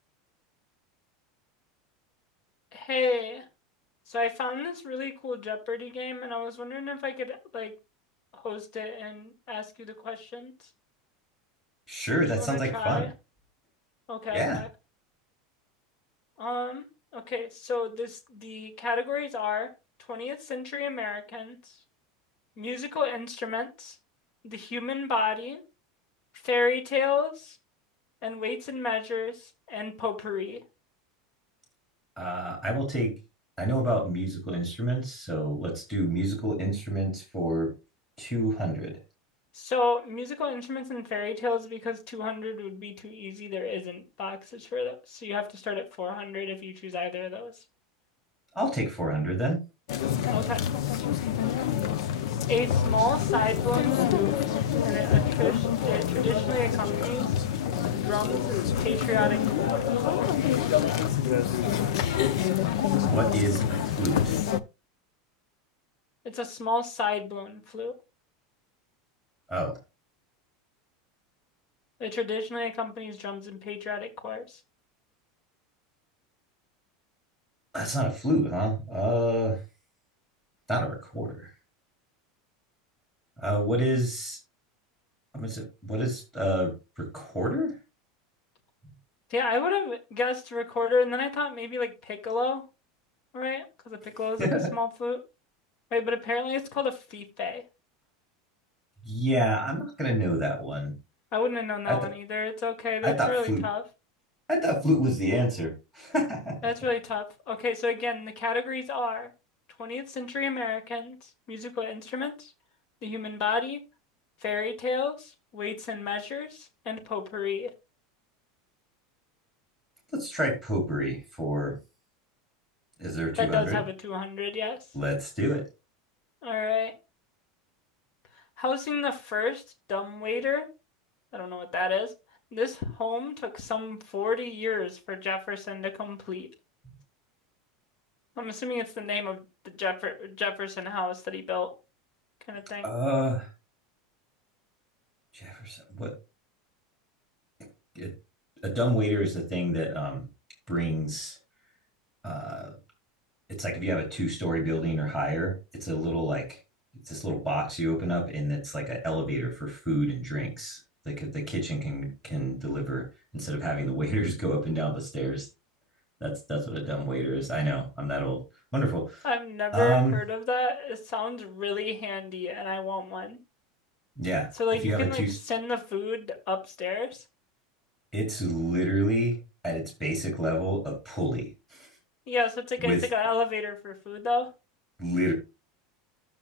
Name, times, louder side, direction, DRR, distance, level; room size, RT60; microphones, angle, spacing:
voice 1, 2.7-3.4 4.1-7.7 8.3-10.5 12.1-13.1 14.1-14.7 16.4-16.8 17.1-19.7 20.1-21.7 22.6-24.0 24.4-25.6 26.4-27.6 28.2-30.6 39.5-47.5 50.3-50.6 52.5-54.3 54.8-57.4 57.9-60.0 66.2-67.9 72.0-74.6 89.3-92.6 93.3-95.2 95.9-97.6 101.3-103.8 106.6-109.3 109.8-112.5 113.0-113.8 114.4-117.7 123.4-124.8 126.4-126.9 128.3-129.6 129.9-130.7 131.3-132.1 132.5-136.5 138.4-141.7 142.5-142.9 169.2-173.4 174.5-177.2 182.3-184.5, left 4 dB, 35° left, 7 dB, 1.6 m, -31 dB
voice 2, 11.9-13.0 14.3-14.6 32.2-33.1 33.6-37.7 38.2-38.9 48.5-49.6 63.0-64.4 69.5-69.8 77.7-79.6 80.7-81.5 83.4-84.4 85.3-87.7 94.4-94.7 99.0-100.9 101.9-102.0 103.0-103.6 104.5-106.5 120.1-121.8 123.0-123.8 124.9-125.6 142.8-143.5 145.3-146.1 147.9-148.1 148.6-150.3 150.7-151.4 152.2-152.7 153.6-155.5 155.8-156.4 157.1-160.8 161.1-163.0 163.3-165.5 166.2-168.4 168.7-169.2 169.7-170.2 174.2-174.5 174.8-175.4 178.1-179.4 179.6-181.5 181.8-181.9 182.8-183.0 185.0-185.3, right 1 dB, 5° left, -1 dB, 4.5 m, -28 dB
sound 1, 49.9-64.6, left 10 dB, 70° left, 0.7 m, -26 dB
12.5 x 7.4 x 2.4 m, 0.26 s
supercardioid pair, 175°, 3 cm